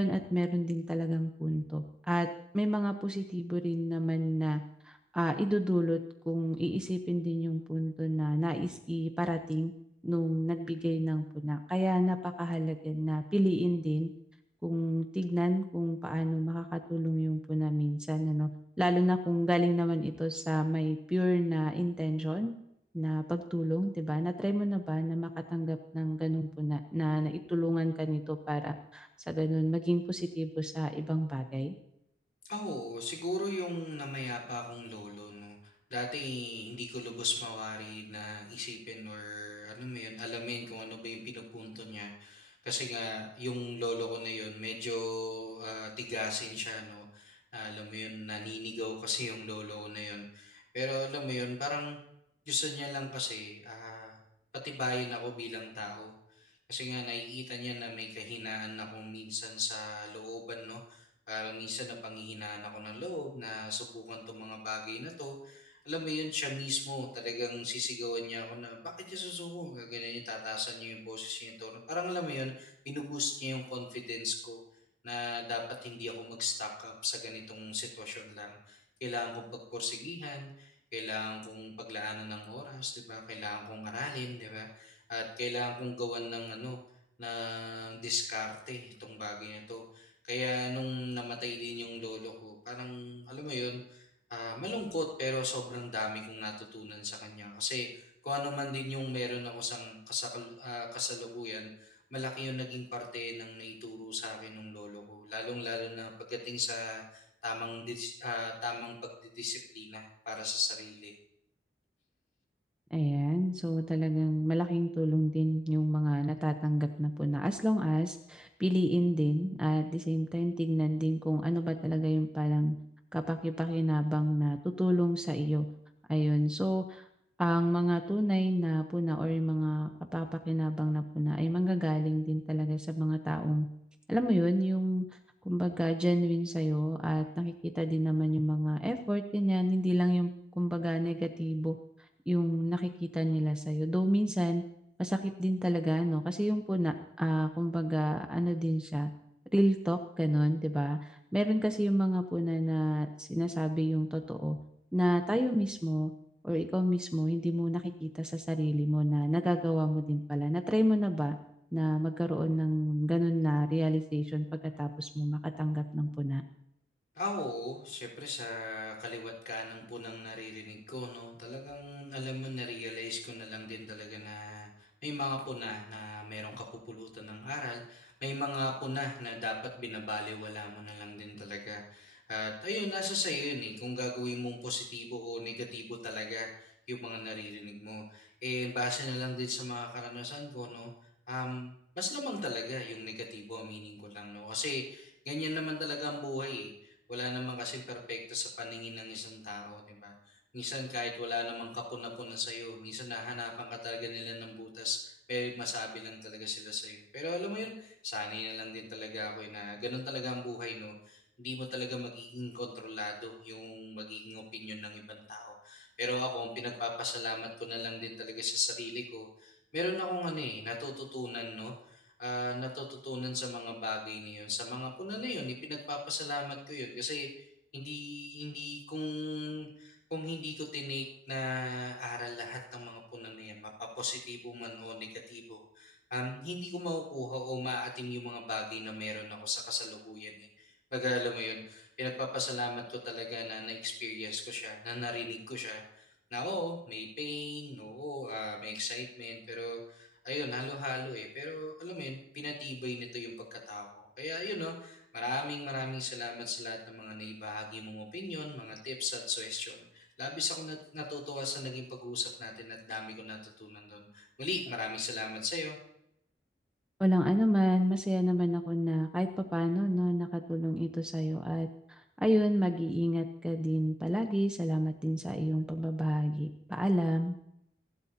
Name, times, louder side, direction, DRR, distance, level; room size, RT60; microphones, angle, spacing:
voice 1, 0.0-2.3 2.5-6.0 6.3-9.7 10.0-14.1 14.6-18.5 18.8-22.5 22.9-31.7 112.9-122.8 123.1-125.7 126.1-127.1 127.4-133.7 134.1-135.0 135.4-141.8 142.3-144.6 145.0-149.1 149.5-154.6 154.9-156.1 156.4-161.4 161.7-166.4 267.0-277.3, equal, 5° right, 5 dB, 0.8 m, -30 dB
voice 2, 32.5-52.0 52.5-54.2 54.6-56.1 56.4-74.6 75.0-86.8 87.2-108.9 109.3-111.1 167.2-190.9 191.3-200.1 200.5-227.3 227.7-246.1 246.3-265.8, left 2 dB, 50° left, -1 dB, 4.3 m, -38 dB
28.5 x 12.0 x 2.9 m, 0.77 s
head